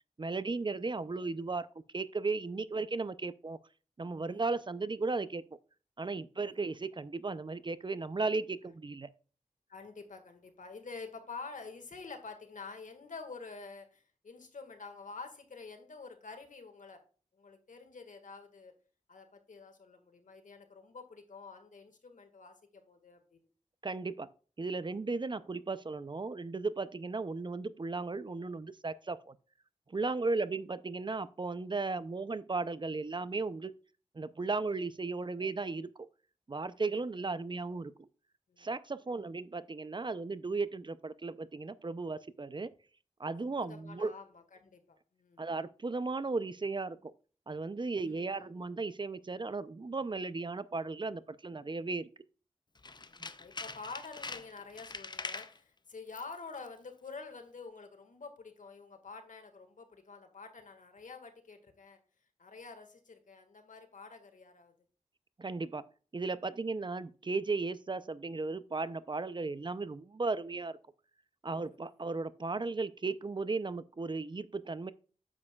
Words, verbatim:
மெலடிங்கிறதே அவ்ளோ இதுவா இருக்கும். கேட்கவே இன்னைக்கு வரைக்கும் நம்ம கேட்போம். நம்ம வருங்கால சந்ததி கூட அத கேட்கும். ஆனா, இப்ப இருக்க இசை கண்டிப்பா அந்த மாரி கேட்கவே நம்மளாலயே கேட்க முடியல. கண்டிப்பா, கண்டிப்பா. இது இப்ப பா இசையில பார்த்தீங்கன்னா, எந்த ஒரு இன்ஸ்ட்ருமெண்ட் அவங்க வாசிக்கிற எந்த ஒரு கருவி உங்கள உங்களுக்கு தெரிஞ்சது ஏதாவது அத பத்தி ஏதாவது சொல்ல முடியுமா? இது எனக்கு ரொம்ப பிடிக்கும். அந்த இன்ஸ்ட்ருமெண்ட் வாசிக்கும்போது அப்படின்னு. கண்டிப்பா. இதுல ரெண்டு இது நான் குறிப்பா சொல்லணும். ரெண்டு இது பார்த்தீங்கன்னா, ஒண்ணு வந்து புல்லாங்குழல், இன்னொன்னு வந்து சாக்ஸாஃபோன். புல்லாங்குழல் அப்படின்னு பார்த்தீங்கன்னா, அப்போ வந்த மோகன் பாடல்கள் எல்லாமே வந்து அந்த புல்லாங்குழல் இசையோடவே தான் இருக்கும். வார்த்தைகளும் நல்லா அருமையாவும் இருக்கும். ம். சாக்ஸோஃபோன் கண்டிப்பா. அப்படின்னு பார்த்தீங்கன்னா, அது வந்து டூயட்ன்ற படத்துல பார்த்தீங்கன்னா, பிரபு வாசிப்பாரு. அதுவும் அற்புதமான அவ்ளோ ஆமா. கண்டிப்பா. ம். அது அற்புதமான ஒரு இசையா இருக்கும். அது வந்து ஏ.ஆர். ம். ரகுமான் தான் இசையமைச்சாரு. ஆனா ரொம்ப மெலடியான பாடல்கள் அந்த படத்துல நெறையவே இருக்கு. கண்டிப்பா. இப்ப பாடல் நீங்க நெறையா சொல்றீங்க. சரி யாரோட வந்து குரல் வந்து உங்களுக்கு ரொம்ப பிடிக்கும்? இவங்க பாடுனா எனக்கு ரொம்ப பிடிக்கும். அந்த பாட்ட நான் நெறையா வாட்டி கேட்டுருக்கேன். நெறையா ரசிச்சிருக்கேன். அந்த மாரி பாடகர் யாராவது? கண்டிப்பா. இதுல பார்த்தீங்கன்னா, கேஜே ஏசுதாஸ் அப்படிங்கிறவரு பாடின பாடல்கள் எல்லாமே ரொம்ப அருமையா இருக்கும். அவர் பா அவரோட பாடல்கள் கேட்கும்போதே நமக்கு ஒரு ஈர்ப்பு தன்மை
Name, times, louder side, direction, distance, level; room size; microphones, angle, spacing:
voice 1, 0.2-1.7 1.9-3.6 4.0-5.4 6.0-9.1 23.8-24.3 24.6-29.4 29.9-33.7 34.1-35.9 36.5-38.1 38.6-42.7 43.2-44.1 45.4-47.1 47.5-52.1 65.4-65.8 66.1-70.8 71.4-74.9, right 3 dB, 35° right, 0.5 m, -35 dB
voice 2, 9.7-17.0 17.4-18.7 19.1-23.5 38.5-38.7 39.1-39.2 43.3-45.4 47.9-48.4 53.1-62.0 62.4-64.7 71.6-71.7, left 4 dB, 90° left, 1.8 m, -48 dB
Tools, 52.8-55.6 56.1-56.4 56.7-56.8, left 3 dB, 35° left, 0.6 m, -43 dB
9.7 x 7.6 x 2.3 m
wide cardioid pair, 85°, 13 cm